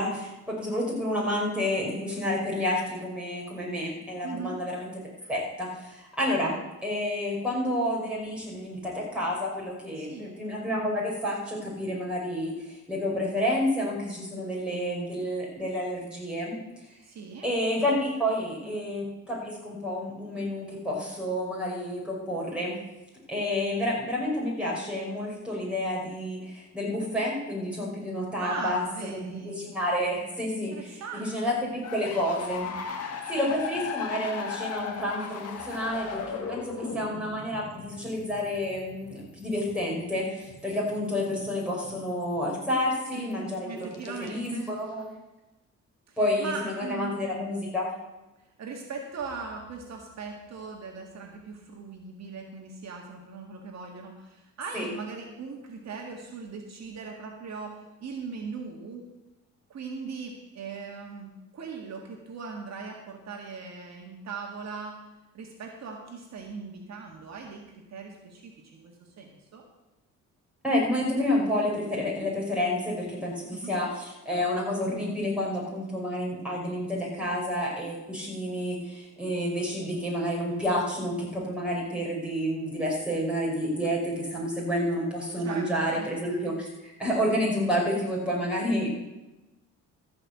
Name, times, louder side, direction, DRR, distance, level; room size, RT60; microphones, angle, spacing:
voice 1, 0.0-4.9 5.3-6.6 6.8-16.6 17.4-22.8 23.3-28.8 29.1-32.7 33.3-43.9 44.2-45.1 46.2-47.9 54.7-54.9 70.6-88.9, left 1 dB, 5° right, -4 dB, 5.6 m, -29 dB
voice 2, 4.2-4.6 10.0-10.3 17.0-17.5 28.4-29.7 30.7-31.6 43.1-44.7 46.1-47.1 48.6-59.1 59.7-65.0 65.3-69.6 73.6-73.7 85.4-86.1, right 5 dB, 60° right, 2 dB, 1.9 m, -39 dB
sound 1, 31.8-42.9 43.3-44.7, left 6 dB, 55° left, 2.0 m, -38 dB
14.0 x 5.7 x 8.4 m, 1.0 s
cardioid pair, 90°, 30 cm